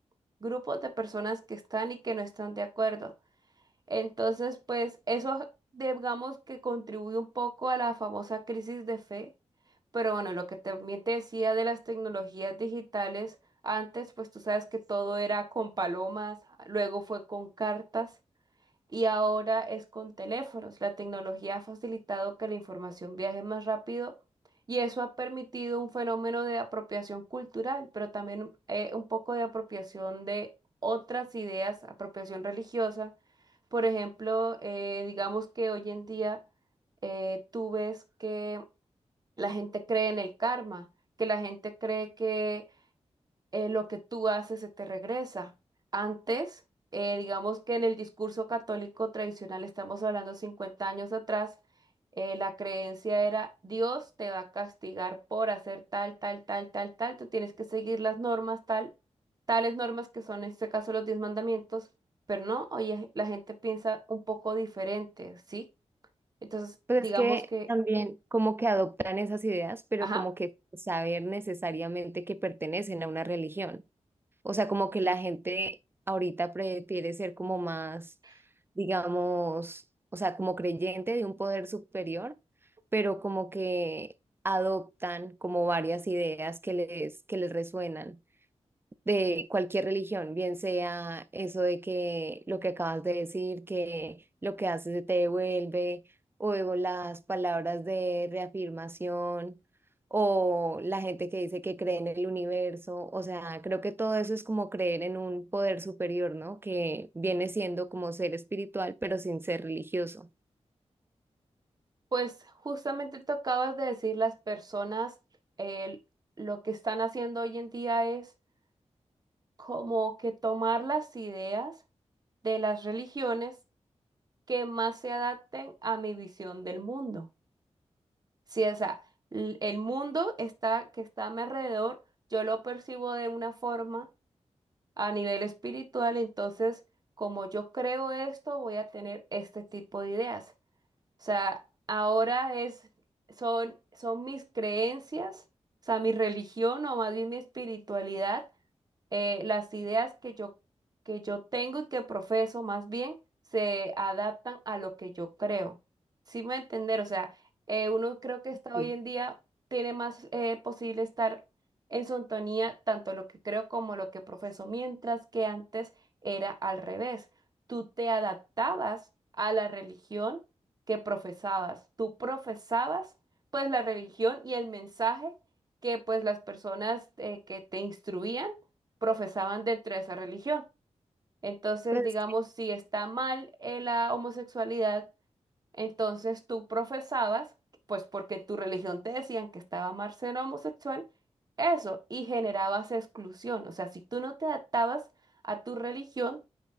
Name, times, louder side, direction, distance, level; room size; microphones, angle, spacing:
voice 1, 0.4-3.1 3.9-5.5 5.7-9.3 9.9-13.4 13.6-16.4 16.6-18.1 18.9-24.1 24.7-30.5 30.8-33.1 33.7-36.4 37.0-38.7 39.4-40.9 41.2-42.7 43.5-45.5 45.9-46.6 46.9-51.5 52.2-58.9 59.5-61.9 62.3-65.6 66.5-66.7 67.0-67.7 70.0-70.2 78.2-78.3 112.1-115.1 115.6-116.0 116.4-118.3 119.6-121.8 122.4-123.5 124.5-127.3 128.5-129.0 129.3-132.0 132.3-134.1 135.0-136.8 137.2-140.4 141.2-141.6 141.9-142.8 143.4-145.4 145.9-148.5 149.1-150.5 151.1-153.2 153.5-155.8 156.3-157.3 157.7-159.4 159.7-161.4 161.9-165.9 166.2-167.2 167.7-169.0 169.4-170.4 170.9-173.1 173.5-175.3 175.8-178.5 179.0-180.7 181.4-185.1 185.8-187.5 187.9-191.0 191.6-195.0 195.4-196.4, right 3 dB, 35° right, 1.4 m, -32 dB
voice 2, 66.9-73.8 74.4-75.8 76.1-78.1 78.8-79.8 80.1-82.3 82.9-84.1 84.4-88.2 89.1-96.0 96.4-99.5 100.1-110.3 158.7-158.9 181.9-182.1, right 2 dB, 20° right, 0.5 m, -31 dB
9.3 x 5.1 x 2.6 m
wide cardioid pair, 130°, 12 cm